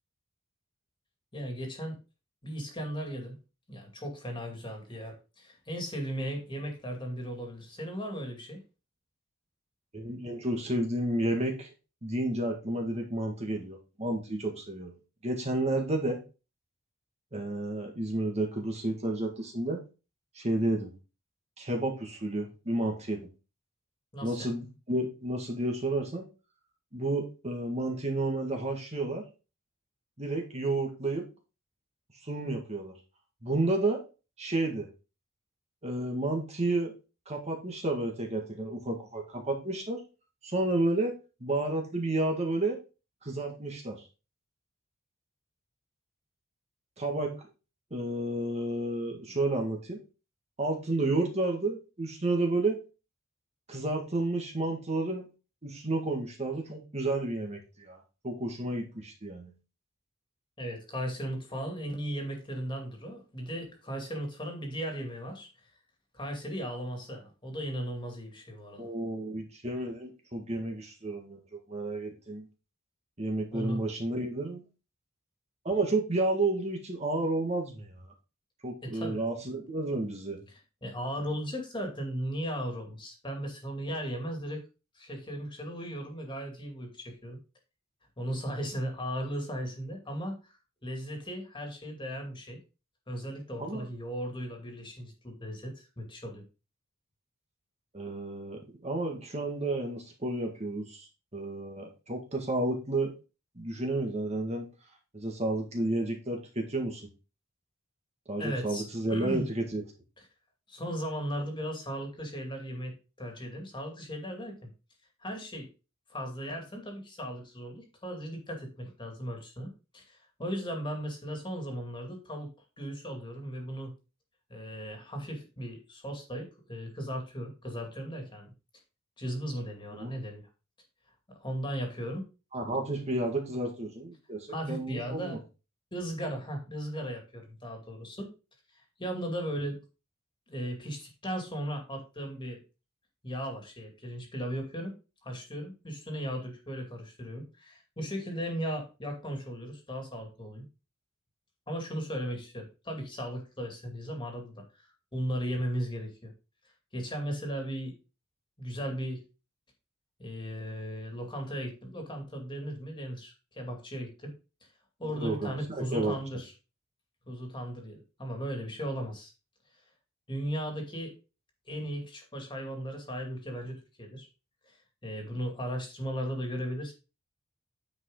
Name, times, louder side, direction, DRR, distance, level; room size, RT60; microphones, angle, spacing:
voice 1, 1.3-2.0 2.4-3.4 3.7-8.6 24.1-24.5 60.6-65.7 66.1-68.9 73.5-73.8 78.8-79.2 80.5-84.6 84.9-87.4 88.2-92.6 93.1-96.4 108.4-109.5 110.2-110.3 110.7-114.7 115.2-115.7 116.1-122.5 122.8-123.9 124.5-128.5 129.2-130.4 131.3-132.3 134.5-135.4 135.9-138.3 138.7-139.8 140.5-142.6 143.2-144.9 145.2-150.7 151.7-156.3 156.9-158.0 158.6-159.2 160.2-164.3 164.6-164.7 165.0-166.5 167.3-169.3 170.3-171.1 171.7-174.3 174.7-174.8 175.0-176.9, equal, 25° left, 3 dB, 2.4 m, -37 dB
voice 2, 9.9-11.7 12.0-15.0 15.2-16.2 17.3-19.8 20.3-20.9 21.6-23.3 24.2-26.3 26.9-29.2 30.2-31.2 32.2-32.9 33.4-34.0 34.4-34.9 35.8-36.9 37.3-40.0 40.4-42.8 43.2-44.1 47.0-47.3 47.9-50.0 50.6-52.8 53.7-55.3 55.6-59.5 68.8-72.5 73.2-74.6 75.7-77.9 78.6-80.4 93.6-93.9 97.9-101.1 101.3-103.1 103.6-104.7 105.1-107.1 108.3-109.8 130.0-130.1 132.5-135.4 165.2-166.2, right 2 dB, 30° right, 2 dB, 1.8 m, -31 dB
9.7 x 5.2 x 3.9 m, 0.31 s
head